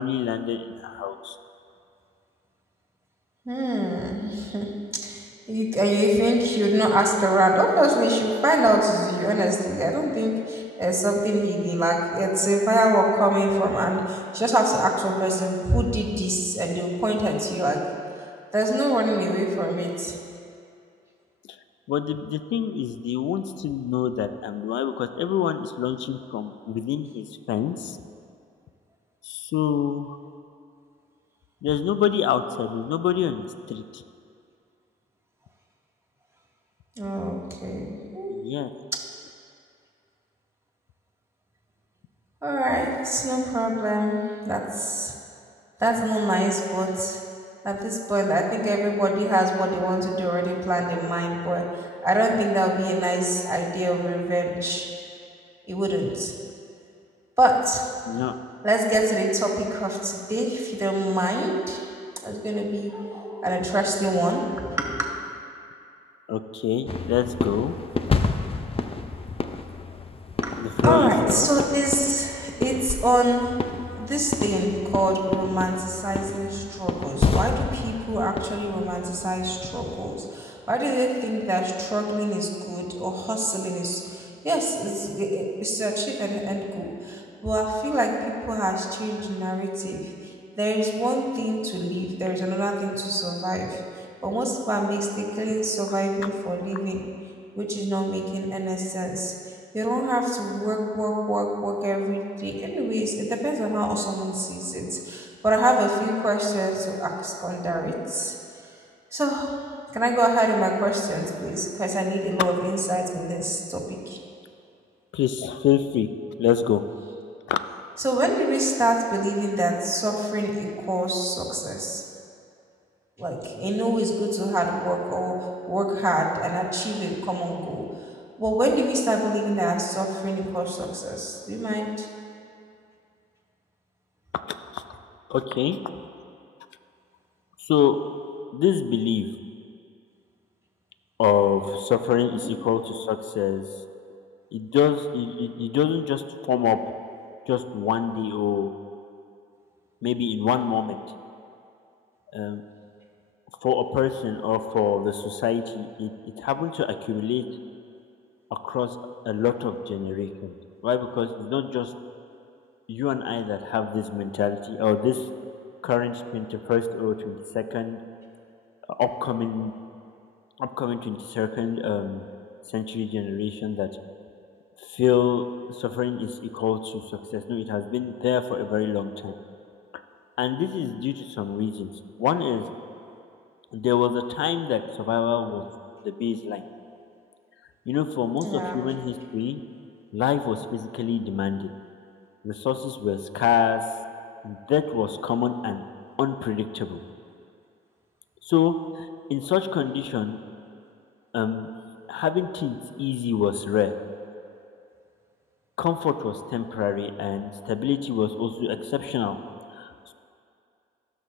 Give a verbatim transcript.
landed in a house. Hmm. You, and you think she would not ask around? Obviously, she would find out it's you, honestly. I don't think it's something hidden. Like, it's a firework coming from, and she just has to ask one person who did this, and they'll point at you. Like, there's no running away from it. But the, the thing is, they won't still know that I'm the one because everyone is launching from within his fence. So there's nobody outside, there's nobody on the street. Okay. Yeah. Alright, no problem. That's that's not nice, but at this point I think everybody has what they want to do already planned in mind, but I don't think that would be a nice idea of revenge. It wouldn't. But No. let's get to the topic of today, if you don't mind. It's gonna be an interesting one. Okay, let's go. The floor is Alright, so yours. it's it's on this thing called romanticizing struggles. Why do people actually romanticize struggles? Why do they think that struggling is good or hustling is yes, it's it's to achieve an end goal. But I feel like people has changed narrative. There is one thing to live, there is another thing to survive. But most people are mistakenly surviving for living, which is not making any sense. You don't have to work, work, work, work every day. Anyways, it depends on how someone sees it. But I have a few questions to ask on that. So, can I go ahead with my questions, please? Because I need a lot of insight on this topic. Please feel free. Let's go. So, when did we start believing that suffering equals success? Like, I know it's good to hard work or work hard and achieve a common goal. But when did we start believing that suffering equals success? Do you mind? Okay. So this belief of suffering is equal to success, it does it, it, it doesn't just form up just one day or maybe in one moment. Um, for a person or for the society, it, it happens to accumulate across a lot of generations. Why? Because it's not just you and I that have this mentality or this current twenty-first or twenty-second uh, upcoming upcoming twenty-second um, century generation that feel suffering is equal to success. No, it has been there for a very long time, and this is due to some reasons. One is there was a time that survival was the baseline. You know, for most of Yeah. human history, life was physically demanding. Resources were scarce, death was common and unpredictable. So, in such condition, um, having things easy was rare. Comfort was temporary, and stability was also exceptional.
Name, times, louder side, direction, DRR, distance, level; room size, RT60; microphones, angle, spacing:
voice 1, 0.0-1.4 21.9-28.0 29.2-30.2 31.6-34.0 38.3-38.7 58.1-58.3 66.3-67.7 70.6-71.5 115.1-116.1 116.4-116.8 117.5-117.6 134.7-134.8 135.3-135.8 137.6-138.0 138.5-139.3 141.2-143.6 144.5-146.2 146.5-146.8 147.5-148.7 150.0-151.0 152.3-152.6 153.6-156.1 156.4-157.4 158.5-159.0 159.3-160.5 160.8-161.9 162.9-165.3 165.8-168.0 169.0-169.7 170.6-172.3 172.7-173.9 174.8-179.3 180.4-181.9 182.2-182.6 183.7-185.6 186.0-186.6 187.9-189.6 190.1-191.7 192.4-193.8 194.4-195.8 196.2-197.0 198.4-200.4 201.3-201.7 202.1-203.9 205.8-209.4 209.8-210.1, left 10 dB, 75° left, 12 dB, 0.4 m, -26 dB
voice 2, 3.5-17.8 18.5-20.2 37.0-38.3 42.4-45.1 45.8-47.2 47.6-54.9 55.7-56.3 57.4-57.9 58.6-61.9 62.2-65.1 70.4-70.6 70.8-73.6 74.0-93.8 94.2-97.0 97.6-99.3 99.7-108.3 109.1-109.5 109.9-114.2 118.0-122.0 123.2-127.8 128.4-132.1 142.3-142.5 188.4-188.8, right 1 dB, 15° right, -2 dB, 2.2 m, -25 dB
sound 1, 66.9-80.1, left 4 dB, 30° left, 0.6 m, -30 dB
16.5 x 6.3 x 2.7 m, 2.5 s
supercardioid pair, 50°, 19 cm